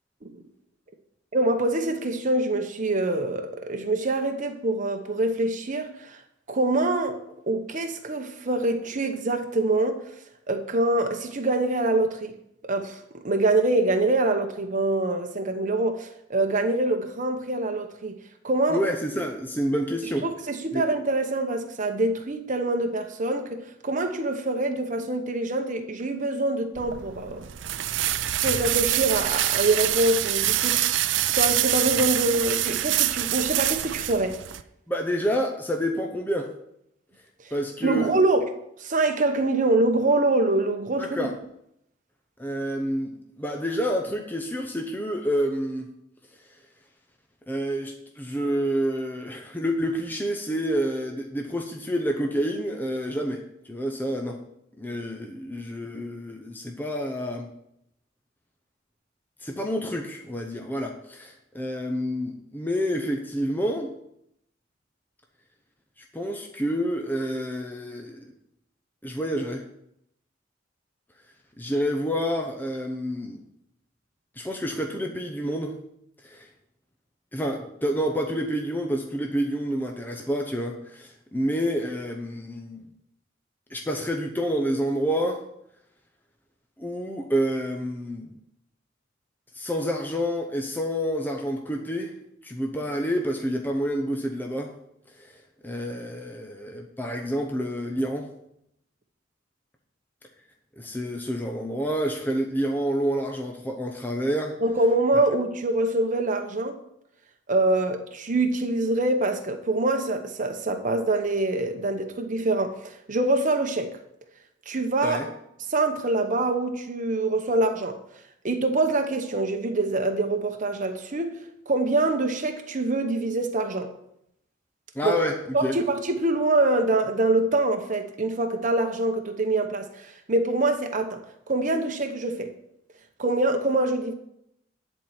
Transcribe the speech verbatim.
Et on m'a posé cette question, je me suis, euh, je me suis arrêtée pour, euh, pour réfléchir. Comment ou qu'est-ce que ferais-tu exactement euh, quand, si tu gagnerais à la loterie? Euh, pff, mais gagnerais, gagnerais à la loterie, bon, cinquante mille euros, euh, gagnerais le grand prix à la loterie. Comment, Ouais, c'est ça, c'est une bonne je question. trouve que c'est super Mais intéressant parce que ça détruit tellement de personnes que comment tu le ferais de façon intelligente et j'ai eu besoin de temps pour, euh, pour réfléchir à, à une réponse. Du coup, toi, est-ce que tu as besoin de... Qu'est-ce que tu... Je sais pas, qu'est-ce que tu ferais? bah déjà, ça dépend combien. Parce Le que, gros lot, cent et quelques millions, le gros lot, le, le gros truc. d'accord. Euh, bah déjà, un truc qui est sûr, c'est que euh, euh, je, le, le cliché, c'est euh, des des prostituées et de la cocaïne, euh, jamais. Tu vois, ça, non. Euh, je, c'est pas, c'est pas mon truc, on va dire. Voilà. Euh, mais effectivement, je pense que euh, je voyagerai. J'irai voir. Euh, je pense que je ferai tous les pays du monde. Enfin, t- non, pas tous les pays du monde, parce que tous les pays du monde ne m'intéressent pas, tu vois. Mais euh, je passerai du temps dans des endroits où, euh, sans argent et sans argent de côté, tu peux pas aller parce qu'il n'y a pas moyen de bosser de là-bas. Euh, par exemple, euh, l'Iran. C'est ce genre d'endroit. Je ferai l'Iran en long, en large, en, tra- en travers. Donc, au moment où tu recevrais l'argent, euh, tu utiliserais, parce que pour moi, ça, ça, ça passe dans les, dans des trucs différents. Je reçois le chèque. Tu vas, Ouais. centre là-bas où tu reçois l'argent. Et il te pose la question, j'ai vu des, des reportages là-dessus, combien de chèques tu veux diviser cet argent? Donc, Ah ouais, toi, tu es ok. parti plus loin dans, dans le temps, en fait, une fois que tu as l'argent, que tout est mis en place. Mais pour moi, c'est, attends, combien de chèques je fais? Combien, comment je dis?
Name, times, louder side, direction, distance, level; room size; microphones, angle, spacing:
voice 1, 1.3-6.2 6.5-10.0 10.5-12.3 12.6-13.0 13.2-18.2 18.4-18.8 20.2-27.4 28.4-30.8 31.4-34.4 37.8-38.4 38.8-41.3 104.6-106.8 107.5-113.9 114.7-115.2 115.7-118.0 118.4-121.4 121.7-123.9 125.0-125.2 125.5-131.2 131.5-132.5 133.2-134.1, right 2 dB, 40° right, 1.0 m, -25 dB
voice 2, 18.7-20.3 20.7-20.8 34.9-36.5 37.5-38.1 41.0-41.3 42.4-43.1 43.4-45.9 47.5-53.4 53.7-54.4 54.8-57.5 59.4-63.9 66.1-68.3 69.0-69.6 71.6-73.4 74.4-75.8 76.2-76.5 77.3-82.8 83.7-85.4 86.8-88.3 89.5-92.1 92.4-94.7 95.2-95.3 95.6-98.3 100.8-104.5 115.0-115.3 124.9-125.8, equal, 10° left, 0.8 m, -28 dB
sound 1, 26.8-34.6, right 13 dB, 70° right, 0.5 m, -25 dB
10.5 x 4.5 x 7.4 m
head